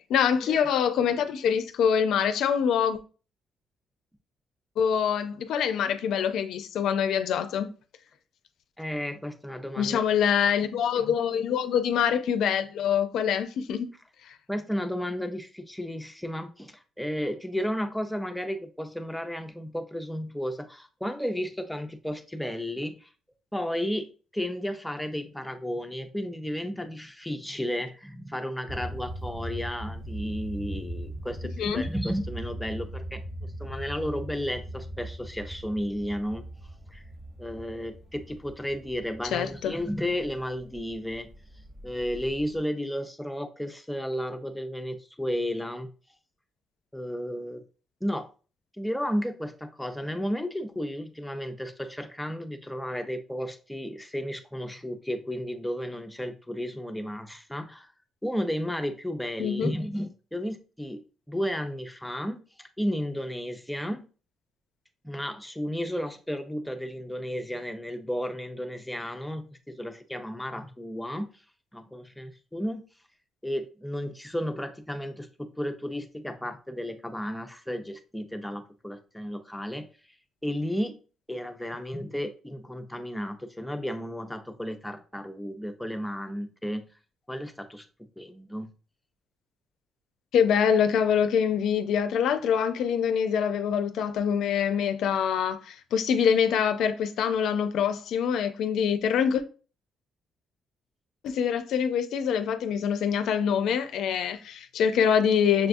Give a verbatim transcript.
No, anch'io come te preferisco il mare. C'è un luogo di qual è il mare più bello che hai visto quando hai viaggiato? Eh, questa è una domanda Diciamo il il luogo il luogo di mare più bello qual è? questa è una domanda difficilissima. Ehm, ti dirò una cosa magari che può sembrare anche un po' presuntuosa. Quando hai visto tanti posti belli, poi tendi a fare dei paragoni e quindi diventa difficile fare una graduatoria di questo è più bello e Mh-mh. questo è meno bello, perché insomma nella loro bellezza spesso si assomigliano. Ehm, che ti potrei dire? Certo. Banalmente le Maldive, ehm, le isole di Los Roques al largo del Venezuela. Uhm, no, ti dirò anche questa cosa: nel momento in cui ultimamente sto cercando di trovare dei posti semi sconosciuti e quindi dove non c'è il turismo di massa, uno dei mari più Mh-mh. belli li ho visti due anni fa in Indonesia, ma su un'isola sperduta dell'Indonesia, nel nel Borneo indonesiano. Quest'isola si chiama Maratua, non la conosce nessuno, e non ci sono praticamente strutture turistiche a parte delle cabanas gestite dalla popolazione locale e lì era veramente incontaminato, cioè noi abbiamo nuotato con le tartarughe, con le mante, quello è stato stupendo. Che bello, cavolo, che invidia. Tra l'altro anche l'Indonesia l'avevo valutata come meta possibile meta per quest'anno o l'anno prossimo e quindi terrò in co considerazione quest'isola, infatti mi sono segnata il nome e cercherò di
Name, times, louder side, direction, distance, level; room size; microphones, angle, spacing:
voice 1, 0.1-3.0 4.8-7.7 9.8-13.9 14.3-14.4 31.6-31.8 39.3-39.7 59.4-59.7 90.3-99.4 101.2-105.7, left 7 dB, 80° left, 0.4 m, -25 dB
voice 2, 8.8-10.0 10.9-11.1 14.5-23.1 23.5-36.5 36.9-37.0 37.4-41.3 41.8-45.9 46.9-47.6 48.0-48.3 48.8-57.9 58.2-64.0 65.0-71.3 71.7-72.8 73.4-79.9 80.4-81.0 81.3-86.8 87.3-87.9 88.2-88.7, equal, 5° left, 0.5 m, -33 dB
sound 1, 28.7-42.6, right 1 dB, 35° right, 0.8 m, -39 dB
5.9 x 2.3 x 2.5 m
cardioid pair, 90°, 0 cm